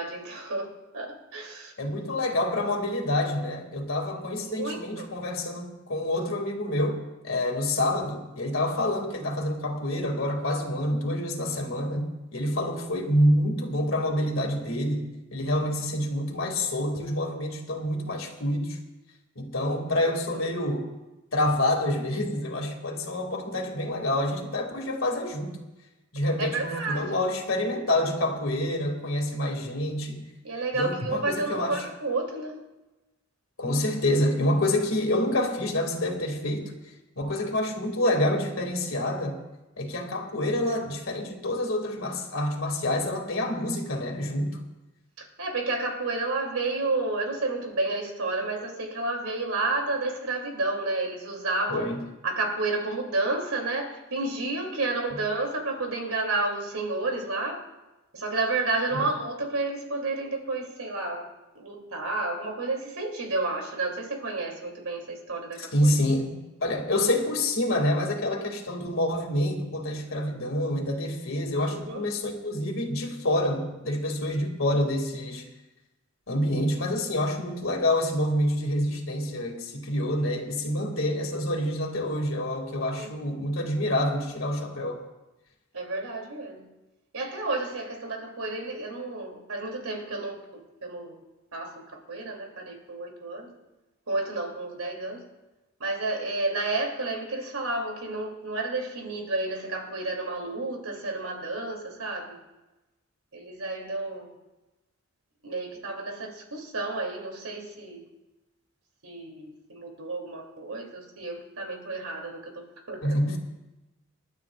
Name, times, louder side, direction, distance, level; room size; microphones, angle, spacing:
voice 1, 0.0-1.7 4.5-5.1 20.3-20.4 26.4-27.1 29.4-29.5 30.4-32.6 45.2-51.9 52.2-57.6 58.1-61.3 61.5-66.4 71.6-72.0 83.0-83.1 85.7-86.7 87.1-90.4 90.8-91.2 91.5-91.7 92.1-93.5 94.1-95.2 95.8-102.4 103.3-104.3 105.4-108.0 109.0-113.4, right 2 dB, 85° right, 3.1 m, -31 dB
voice 2, 1.8-18.8 19.4-20.9 21.3-25.6 26.1-30.2 30.7-31.8 33.6-36.8 37.2-39.4 39.8-44.6 51.7-52.0 55.1-55.2 58.9-59.0 65.6-75.4 76.3-85.1 113.0-113.4, left 1 dB, 65° left, 2.4 m, -27 dB
28.5 x 12.0 x 2.5 m
head